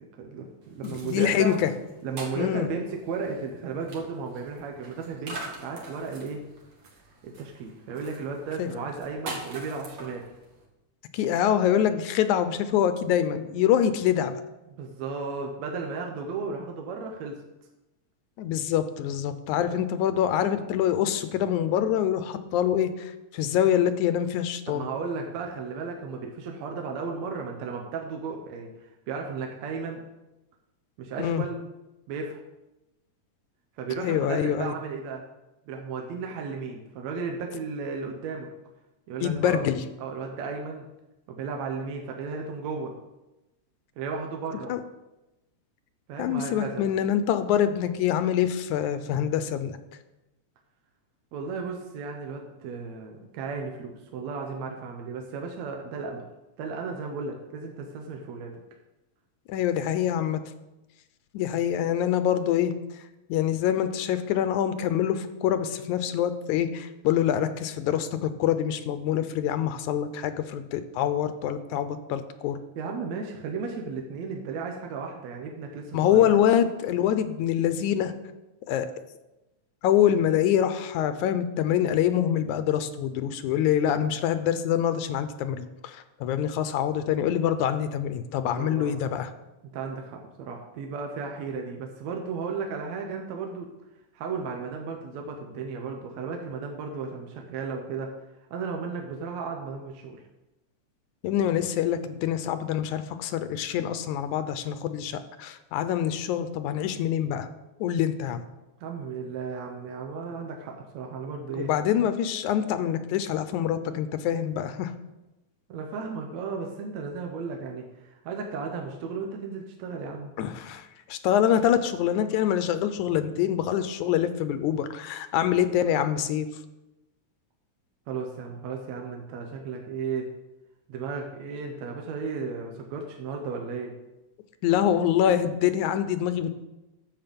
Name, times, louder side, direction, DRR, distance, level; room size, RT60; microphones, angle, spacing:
voice 1, 0.0-1.6 2.0-6.4 7.2-10.3 14.8-17.3 19.5-19.7 24.7-30.0 31.0-31.6 32.1-32.4 33.8-35.2 35.7-38.5 39.1-39.6 40.0-40.8 41.3-42.9 44.0-44.7 46.1-46.9 51.3-56.2 56.6-58.6 72.8-76.3 88.6-89.0 89.7-93.7 94.1-98.1 98.5-100.2 108.8-111.7 115.7-120.3 128.1-130.3 130.9-133.9, right 5 dB, 70° right, 2 dB, 2.2 m, -34 dB
sound 1, 0.6-10.7, right 2 dB, 50° right, 2.9 m, -44 dB
voice 2, 0.8-1.7 2.4-2.7 8.6-8.7 11.1-14.3 18.4-24.9 31.2-31.4 34.0-34.7 39.2-39.7 44.7-44.8 46.2-49.8 59.5-60.4 61.3-62.7 63.3-72.6 75.9-78.1 78.7-78.9 79.8-89.3 101.2-107.5 107.8-108.4 111.6-114.9 120.4-126.5 134.6-136.6, left 10 dB, 85° left, 11 dB, 2.1 m, -25 dB
11.5 x 7.9 x 5.2 m, 1.0 s
omnidirectional pair, 3.4 m